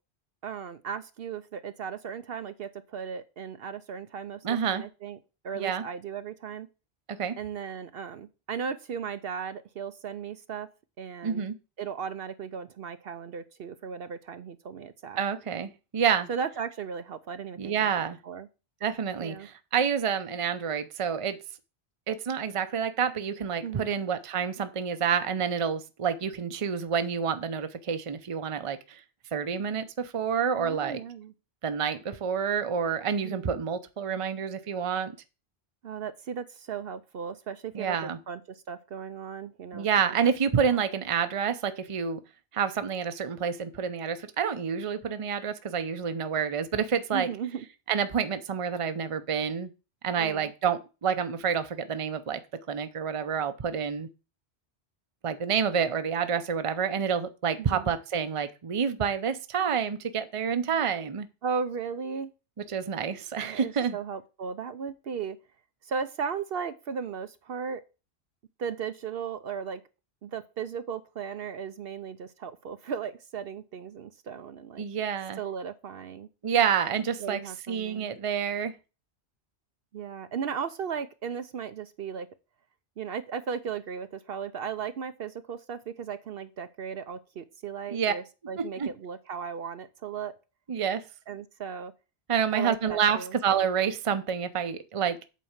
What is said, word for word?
um, ask you if the it's at a certain time, like, you have to put it in at a certain time most of the time, Uh-huh. I think, or at least Yeah. I do every time. Okay. And then, um, I know too my dad, he'll send me stuff, and Mhm. it'll automatically go into my calendar too for whatever time he told me it's at. Okay. Yeah. So that's actually really helpful, I didn't even think about that Yeah. before. Definitely. Yeah. I use, um, an Android, so it's it's not exactly like that, but you can, like, put Mhm. in what time something is at, and then it'll s like, you can choose when you want the notification, if you want it, like, thirty minutes before or, Oh, like, yeah. the night before, or and you can put multiple reminders if you want. Oh, that's see, that's so helpful, especially if you have, like, a Yeah. bunch of stuff going on, you know, Yeah, sometimes and if that's you a put in, lot. like, an address, like, if you have something at a certain place and put in the address, which I don't usually put in the address 'cause I usually know where it is, but if it's, like, Mhm. an appointment somewhere that I've never been, and I, Uh-huh. like, don't like, I'm afraid I'll forget the name of, like, the clinic or whatever, I'll put in like, the name of it or the address or whatever, and it'll, like, pop Mhm. up saying, like, "Leave by this time to get there in time." Oh, really? Which is nice. That is so helpful, that would be so it sounds like for the most part, the digital or, like, the physical planner is mainly just helpful for, like, setting things in stone and, like, Yeah. solidifying Yeah, and just, what you like, have going seeing on. it there. Yeah, and then I also like and this might just be, like you know, I I feel like you'll agree with this probably, but I like my physical stuff because I can, like, decorate it all cutesy-like or Yeah. s like, make it look how I want it to look, Yes. and so I know my I like husband that laughs too. 'cause I'll erase something if I like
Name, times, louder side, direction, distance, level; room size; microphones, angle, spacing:
voice 1, 0.4-5.2 5.4-6.7 7.4-10.7 11.0-11.5 11.8-15.2 16.3-18.5 19.2-19.5 23.6-24.0 30.6-31.3 33.2-33.5 35.8-40.3 47.1-47.6 50.2-50.5 57.6-57.9 61.4-62.3 63.4-65.4 65.8-67.8 68.6-69.8 70.2-74.8 75.4-76.3 77.2-78.1 79.9-82.3 83.0-90.3 91.3-91.9 92.5-93.4, right 6 dB, 65° right, 0.8 m, -36 dB
voice 2, 4.4-4.8 5.5-5.8 7.1-7.4 11.2-11.6 15.2-16.3 17.6-18.2 18.8-21.4 22.1-29.0 29.3-31.0 31.6-35.1 37.7-38.2 39.7-42.2 42.5-47.3 47.9-49.7 50.0-52.4 52.7-54.1 55.2-61.3 62.6-64.0 74.8-75.4 76.4-77.4 77.7-78.7 87.9-88.1 88.6-88.9 90.7-91.0 92.3-95.2, right 7 dB, 35° right, 0.7 m, -28 dB
8.4 x 4.2 x 7.2 m
omnidirectional pair, 1.1 m